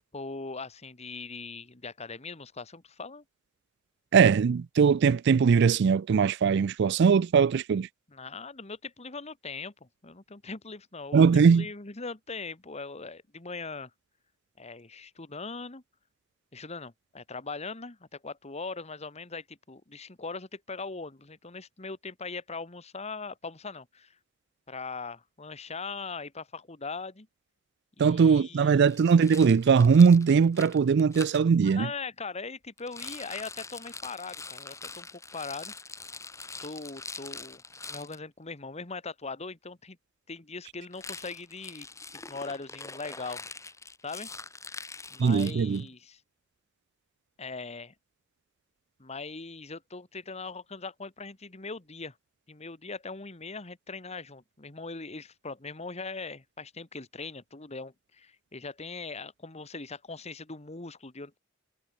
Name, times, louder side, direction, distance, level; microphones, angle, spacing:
voice 1, 0.1-3.2 8.1-11.2 11.5-13.9 14.6-15.8 16.5-24.2 24.7-27.3 28.0-28.9 31.6-35.7 36.6-37.6 37.9-40.0 40.3-41.9 42.3-43.4 44.0-44.3 45.1-46.2 47.4-47.9 49.0-52.2 52.5-61.4, left 4 dB, 30° left, 1.6 m, -40 dB
voice 2, 4.1-7.9 11.1-11.6 28.0-31.9 45.2-45.8, right 6 dB, 55° right, 0.4 m, -20 dB
Rattle, 28.8-31.4 32.8-38.2 40.9-45.9, left 3 dB, 15° left, 4.8 m, -44 dB
head